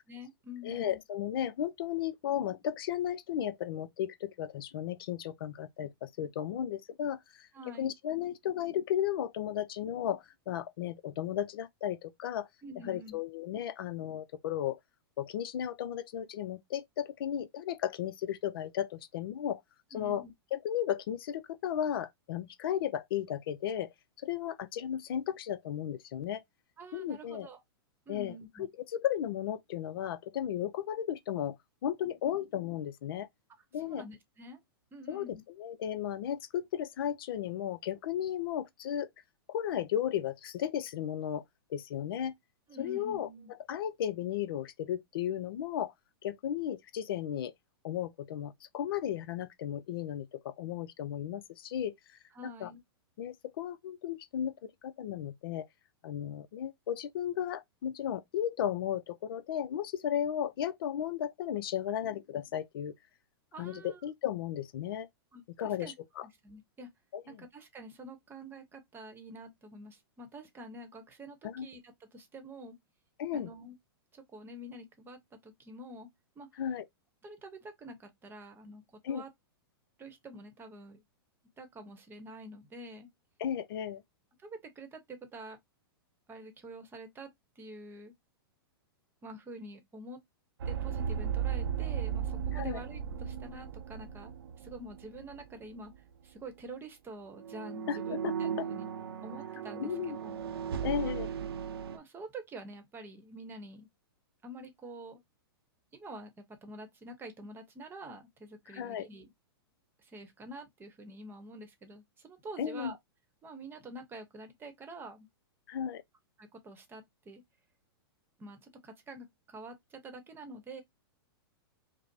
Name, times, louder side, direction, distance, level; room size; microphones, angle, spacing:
voice 1, 0.1-1.0 7.5-7.9 12.6-13.2 19.9-20.3 26.8-27.6 28.1-28.7 33.8-34.6 34.9-35.4 42.7-43.5 52.3-52.8 63.5-64.0 65.3-65.9 66.2-66.9 67.3-72.8 73.3-73.7 74.1-76.1 76.4-76.5 77.2-79.3 80.0-81.0 81.6-83.1 84.4-85.6 86.3-87.3 87.6-88.1 89.2-90.2 90.7-95.9 96.2-98.9 99.2-100.4 101.0-101.1 101.9-103.9 104.4-105.2 105.9-109.3 110.0-113.0 113.4-115.3 116.4-117.4 118.4-120.8, right 1 dB, 15° right, 0.9 m, -47 dB
voice 2, 0.6-7.5 7.8-12.5 12.8-14.8 15.2-19.6 19.9-20.2 20.5-23.9 24.2-26.4 26.9-27.5 28.1-31.6 31.8-33.3 33.7-34.0 35.1-39.1 39.5-41.4 41.7-42.3 42.8-43.3 43.7-45.9 46.2-47.5 47.8-52.0 52.4-52.7 53.2-55.7 56.0-62.9 63.6-65.1 65.6-66.3 67.1-67.4 71.4-71.7 73.2-73.5 76.6-76.9 79.0-79.2 83.4-84.0 92.5-92.8 97.9-98.0 98.2-98.7 99.8-100.2 100.8-101.3 108.7-109.1 112.6-113.0 115.7-116.0, left 10 dB, 65° left, 0.5 m, -35 dB
Suspense Episode, 90.6-95.5 95.7-96.0 97.4-102.0, right 8 dB, 75° right, 0.6 m, -36 dB
5.0 x 2.0 x 2.6 m
hypercardioid pair, 135°, 13 cm